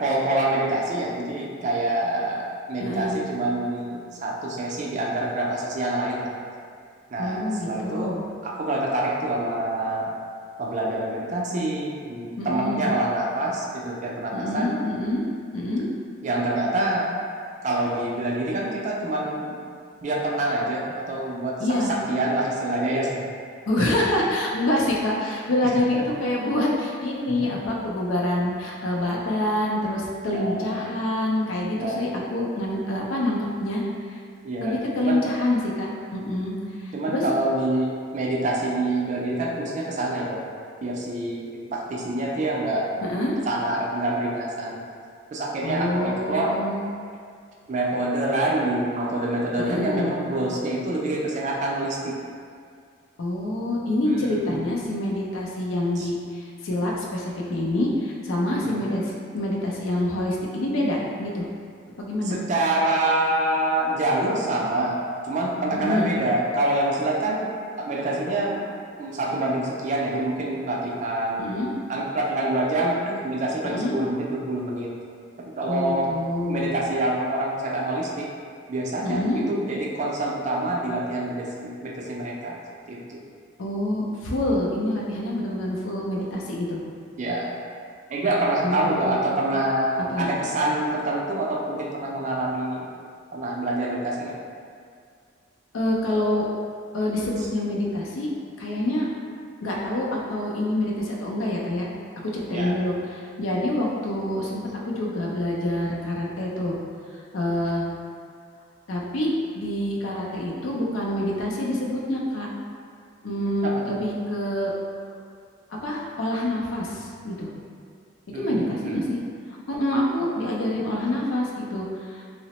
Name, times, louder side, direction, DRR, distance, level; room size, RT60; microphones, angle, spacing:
voice 1, 0.0-6.3 7.1-10.1 10.6-14.7 16.2-17.1 17.6-19.6 20.0-21.6 21.9-23.1 25.6-26.0 27.3-27.5 30.3-30.8 31.8-32.0 34.4-35.2 36.9-40.4 40.8-42.9 43.5-44.8 45.3-46.6 47.7-52.2 54.0-54.6 56.0-56.1 58.5-58.8 62.3-68.6 69.0-71.6 71.9-74.9 75.6-76.1 76.5-78.3 78.7-82.6 82.9-83.2 86.1-86.3 87.2-87.5 88.1-92.9 93.3-94.3 102.5-102.7 113.6-114.0 118.3-119.0, right 1 dB, 35° right, -2 dB, 0.3 m, -26 dB
voice 2, 2.8-3.2 7.2-8.2 12.4-12.9 14.3-15.2 15.5-15.9 21.6-21.9 23.7-33.8 34.6-36.5 36.8-37.2 43.0-43.4 45.6-46.9 49.6-50.1 53.2-61.5 62.0-62.3 65.7-66.2 71.4-71.7 73.6-74.0 75.7-76.8 79.0-79.4 83.6-86.8 88.6-89.2 90.1-90.3 95.7-96.4 96.9-98.3 98.6-99.1 99.6-101.9 102.2-106.8 107.3-107.8 108.9-109.3 109.5-112.5 113.2-114.7 115.8-117.5 118.3-119.2 119.7-122.2, left 1 dB, 90° left, -3 dB, 0.5 m, -26 dB
2.9 x 2.0 x 2.9 m, 2.1 s
head